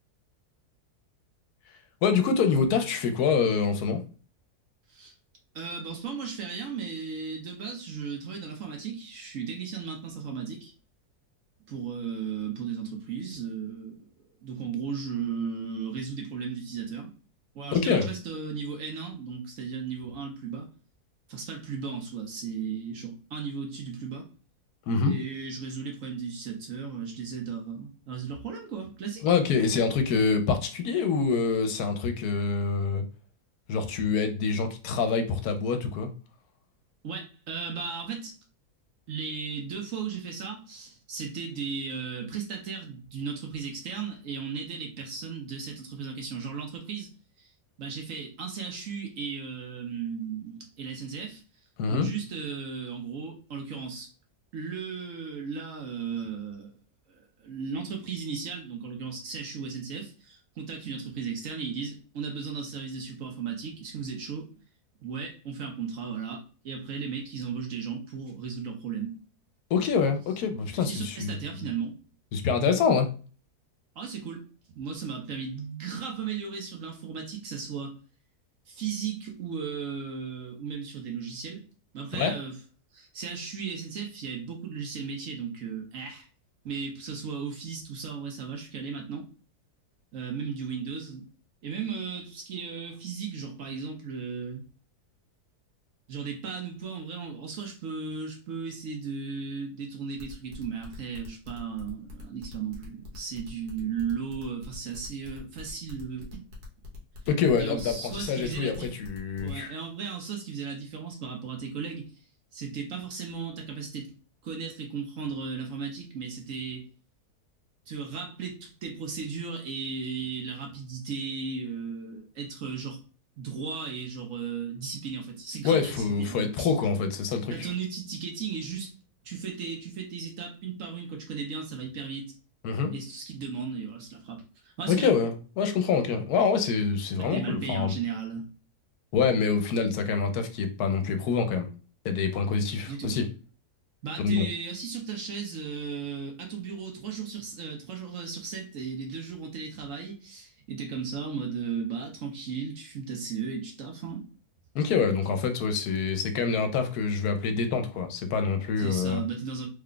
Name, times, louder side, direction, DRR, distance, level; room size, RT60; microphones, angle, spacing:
voice 1, 2.0-4.0 17.7-18.1 24.9-25.2 29.2-33.0 33.7-36.1 51.8-52.1 69.7-71.3 72.3-73.1 82.1-82.3 107.3-109.7 125.6-127.7 132.6-132.9 134.9-137.9 139.1-141.7 142.0-143.3 144.2-144.5 154.7-159.2, left 5 dB, 80° left, 7 dB, 1.1 m, -26 dB
voice 2, 5.5-10.7 11.7-14.0 14.4-17.1 17.5-20.7 21.3-24.3 25.0-29.2 37.0-38.4 39.1-47.1 47.4-47.5 47.8-51.4 51.9-54.1 54.5-56.7 57.1-64.5 65.0-69.2 69.7-69.8 70.8-72.0 74.0-74.4 74.7-77.9 78.7-81.6 81.9-82.6 82.9-86.3 86.6-89.3 90.1-91.3 91.6-94.6 96.1-106.4 107.6-108.9 109.4-112.1 112.5-114.1 114.4-116.9 117.9-123.0 123.4-126.7 127.5-128.9 129.2-132.3 132.9-135.1 137.2-138.5 142.9-143.2 144.0-154.2 158.8-159.7, right 6 dB, 60° right, 2 dB, 1.1 m, -36 dB
sound 1, 100.2-109.5, left 4 dB, 80° right, 1.6 m, -45 dB
3.3 x 2.3 x 3.7 m, 0.36 s
omnidirectional pair, 1.7 m